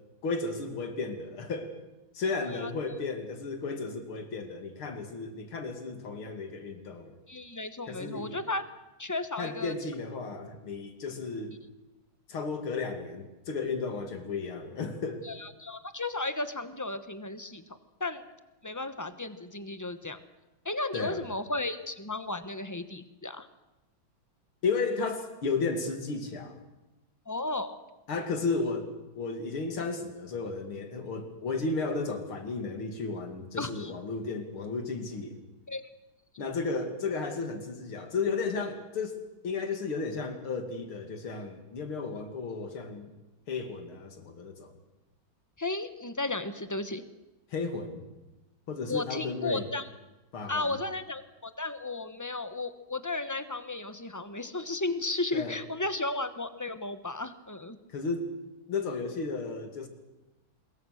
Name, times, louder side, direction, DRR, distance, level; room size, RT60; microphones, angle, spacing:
voice 1, 0.2-1.7 2.1-7.1 7.9-8.4 9.4-11.6 12.3-15.2 20.9-21.2 24.6-26.6 28.1-28.9 29.1-35.4 36.4-43.1 43.5-44.7 47.5-48.0 48.7-49.7 50.3-50.8 55.3-55.6 57.9-58.3 58.7-59.9, left 4 dB, 90° left, 6 dB, 3.2 m, -33 dB
voice 2, 7.3-8.6 9.0-9.7 15.2-17.6 18.0-18.2 18.6-20.2 20.6-23.5 27.3-27.8 33.6-33.9 35.7-35.8 45.6-47.0 48.9-49.9 50.5-57.8, left 2 dB, 15° left, 10 dB, 0.7 m, -34 dB
25.0 x 21.5 x 6.5 m, 1.0 s
omnidirectional pair, 2.3 m